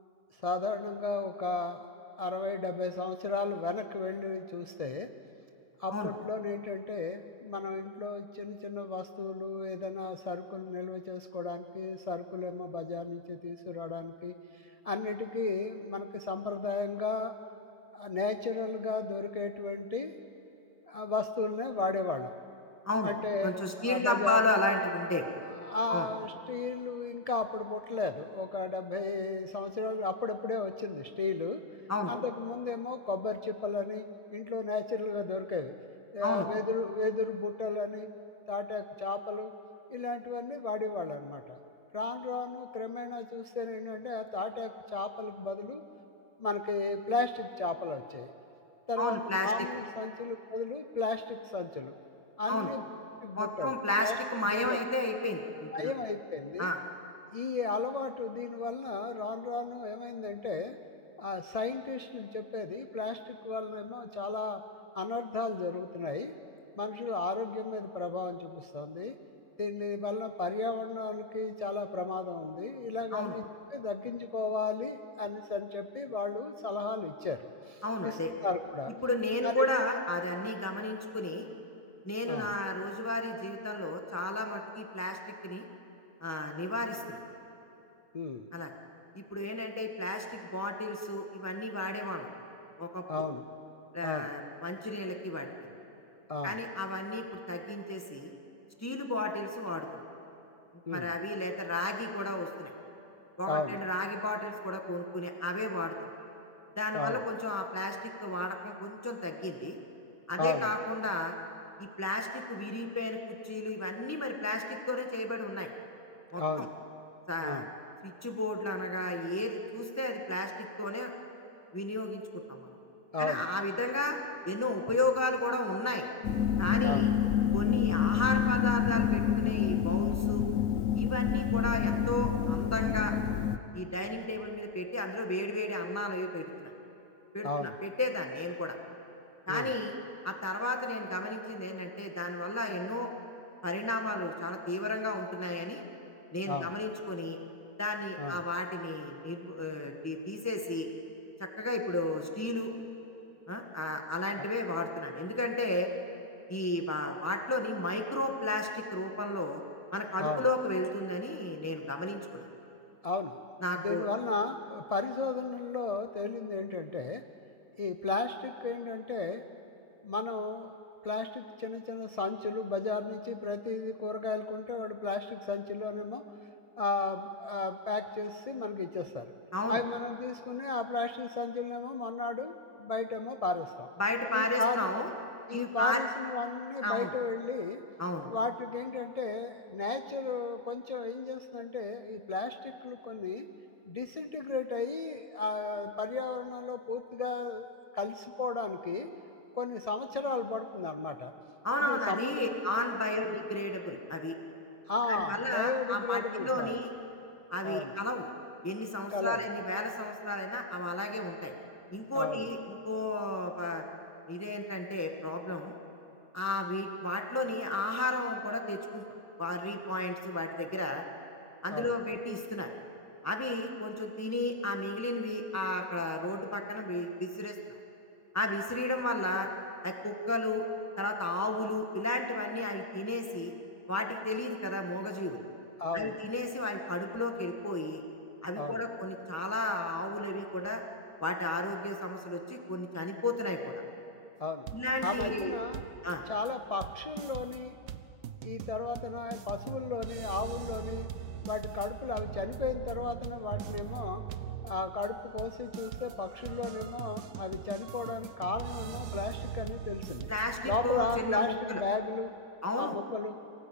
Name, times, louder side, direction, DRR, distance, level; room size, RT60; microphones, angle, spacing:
voice 1, 0.3-1.9 2.2-5.1 5.8-17.3 17.9-20.1 20.9-22.4 23.0-23.6 23.9-24.5 25.4-31.6 32.0-35.7 36.1-38.1 38.5-39.5 39.9-41.6 41.9-45.8 46.4-48.3 48.9-51.9 52.4-52.8 53.2-54.2 54.5-54.8 55.7-56.7 57.3-60.8 61.2-64.6 64.9-66.4 66.8-69.1 69.6-73.4 73.7-78.9 79.4-79.6 82.3-82.6 88.1-88.5 93.1-93.4 94.0-94.3 96.3-96.6 100.9-101.1 103.5-103.8 106.9-107.2 110.4-110.7 116.4-116.7 117.4-117.7 123.1-123.5 126.8-127.1 137.4-137.8 139.5-139.7 146.5-146.8 148.2-148.4 154.4-154.5 160.2-160.5 163.0-163.4 163.7-167.2 167.8-169.4 170.0-170.8 171.0-176.2 176.8-179.3 179.7-183.9 184.3-184.9 185.5-187.8 188.3-193.5 193.9-197.7 197.9-199.1 199.5-201.3 201.8-202.4 204.9-206.7 207.6-207.9 209.1-209.4 212.1-212.4 221.7-221.9 235.8-236.1 238.6-238.8 244.4-244.7 245.0-245.8 246.3-247.8 248.4-251.1 251.4-254.2 254.6-260.3 260.6-262.3 262.7-263.4, left 4 dB, 45° left, 8 dB, 0.4 m, -34 dB
voice 2, 23.4-25.2 25.9-26.1 31.9-32.1 36.2-36.5 49.0-49.5 52.5-52.7 53.3-55.9 56.6-56.8 73.1-73.3 77.8-78.3 79.0-81.4 82.0-85.6 86.2-87.2 88.5-88.7 89.1-92.3 92.8-93.0 93.9-95.7 96.4-98.3 98.8-100.0 100.9-102.7 103.4-105.9 106.8-109.8 110.3-111.4 111.8-115.7 116.3-116.6 117.3-117.7 118.0-121.1 121.7-122.8 123.2-124.2 124.4-126.1 126.6-127.1 127.5-130.4 130.9-133.1 133.7-136.7 137.3-138.8 139.5-140.0 140.2-143.1 143.6-145.8 146.3-147.4 147.8-150.9 151.4-152.7 153.5-155.9 156.5-159.6 159.9-162.5 163.6-164.1 179.5-179.8 184.0-185.1 185.5-186.0 186.8-187.1 188.0-188.3 201.6-204.3 205.1-206.9 207.5-208.3 208.6-211.5 211.9-213.8 214.3-215.7 216.3-219.0 219.4-221.0 221.6-222.7 223.2-227.5 228.3-229.5 229.8-230.7 231.0-233.5 233.9-235.4 235.9-238.0 238.4-240.8 241.2-243.7 244.7-245.5 246.0-246.2 260.3-261.8 262.6-263.0, left 2 dB, 10° left, 3 dB, 1.6 m, -33 dB
sound 1, 126.2-133.6, left 10 dB, 65° left, 1.1 m, -28 dB
sound 2, 244.7-245.5 245.7-246.1 246.4-246.5 246.8-261.2, right 9 dB, 90° right, 1.3 m, -41 dB
25.5 x 18.0 x 8.7 m, 3.0 s
omnidirectional pair, 1.6 m